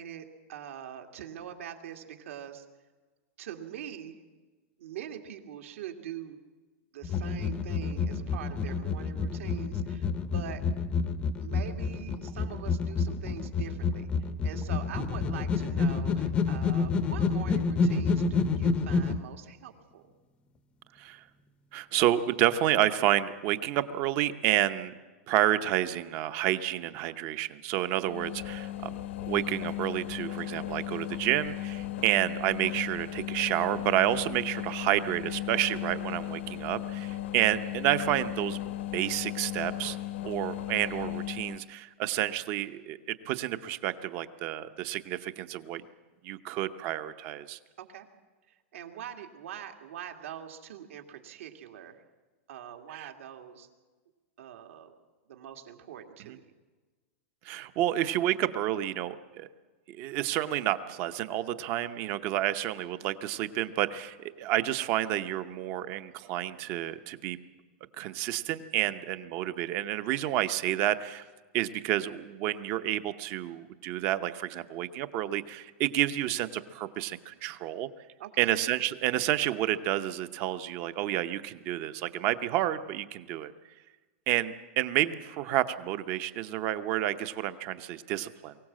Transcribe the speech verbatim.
It, uh, to know about this because to me, many people should do the same thing as part of their morning routines, but maybe some of us do some things differently. And so I would like to know, uh, what morning routines do you find most helpful? So definitely, I find waking up early and prioritizing uh, hygiene and hydration. So in other words, um, waking up early to, for example, I go to the gym and I make sure to take a shower, but I also make sure to hydrate, especially right when I'm waking up. And and I find those basic steps or and or routines essentially it, it puts into perspective like the the significance of what you could prioritize. Okay. And why did why why those two in particular? Uh, why are those uh the most important to you? Well, if you wake up early, you know, i- it's certainly not pleasant all the time, you know, because I certainly would like to sleep in, but I I just find that you're more inclined to to be uh, consistent and and motivated. And, and the reason why I say that is because when you're able to do that, like for example, waking up early, it gives you a sense of purpose and control. And Okay. essentially, and essentially, what it does is it tells you like, oh yeah, you can do this. Like it might be hard, but you can do it. And and maybe perhaps motivation is the right word. I guess what I'm trying to say is discipline.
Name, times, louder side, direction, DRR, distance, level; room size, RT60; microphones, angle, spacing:
voice 1, 0.0-2.7 3.4-4.2 4.8-6.4 6.9-10.6 11.4-14.1 14.4-20.1 47.8-48.1 48.5-52.0 52.5-53.7 54.4-54.9 55.3-56.5 78.2-78.5, right 10 dB, 70° right, 4 dB, 2.2 m, -43 dB
sound 1, 7.0-19.2, left 4 dB, 15° left, 0.7 m, -29 dB
voice 2, 21.7-24.9 25.3-28.9 29.3-38.6 38.9-40.0 40.2-45.8 46.2-47.6 52.9-53.1 57.4-59.5 59.9-67.4 68.0-71.2 71.5-77.9 78.4-83.5 84.3-88.5, right 13 dB, 30° right, 12 dB, 0.7 m, -30 dB
sound 2, 28.0-41.6, left 13 dB, 60° left, 0.9 m, -36 dB
23.0 x 16.5 x 7.5 m, 1.3 s
supercardioid pair, 180°, 7 cm